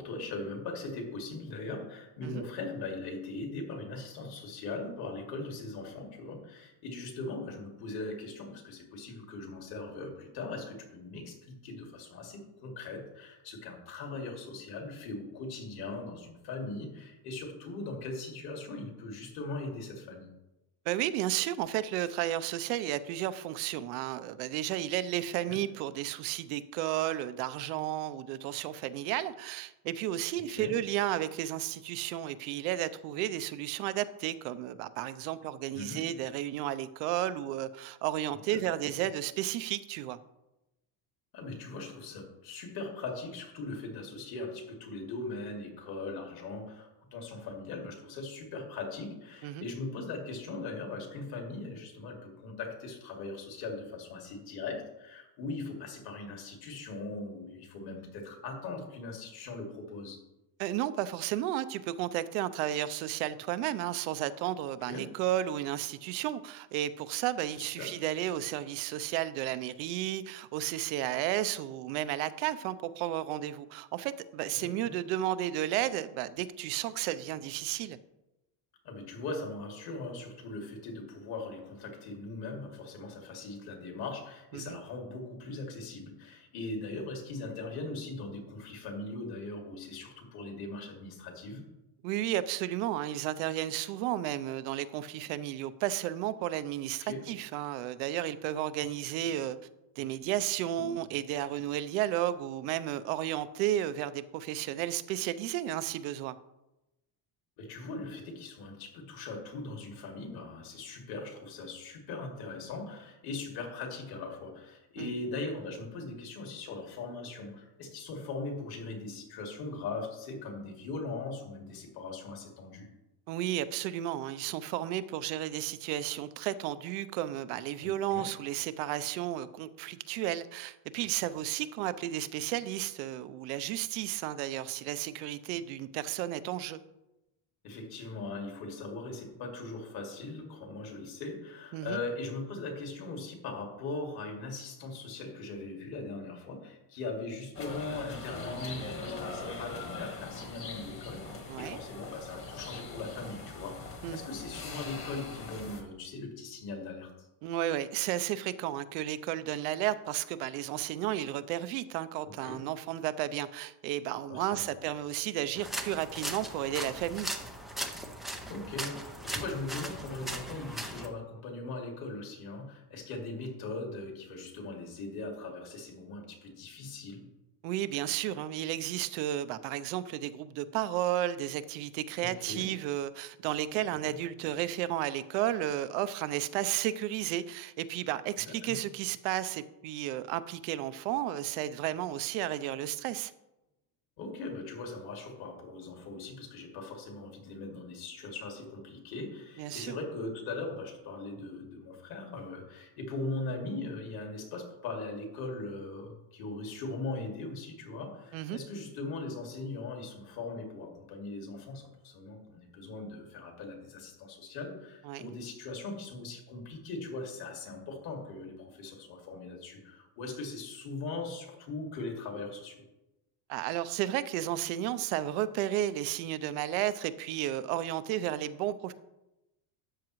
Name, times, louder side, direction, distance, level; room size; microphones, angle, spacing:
voice 1, 0.0-20.3 25.5-25.6 30.5-30.8 35.7-36.1 38.3-39.1 41.3-60.2 64.9-65.0 67.6-67.9 74.5-75.0 78.8-91.6 97.0-97.2 107.6-122.9 127.8-128.3 137.6-157.3 162.4-162.6 164.3-164.9 168.5-177.3 182.2-182.7 184.0-184.2 188.4-188.8 194.2-222.8, left 3 dB, 50° left, 2.4 m, -40 dB
voice 2, 20.9-40.2 49.4-49.7 60.6-78.0 84.5-84.8 92.0-99.6 100.0-106.4 115.0-115.1 123.3-136.8 141.7-142.0 151.5-151.8 154.0-154.2 157.4-167.3 177.6-193.3 199.6-199.9 208.3-208.6 215.1-215.2 223.5-228.9, right 13 dB, 75° right, 0.7 m, -33 dB
sound 1, 147.5-155.8, left 3 dB, 25° left, 1.5 m, -41 dB
sound 2, 165.6-171.1, right 1 dB, ahead, 0.4 m, -39 dB
12.5 x 8.3 x 3.1 m
cardioid pair, 160°, 47 cm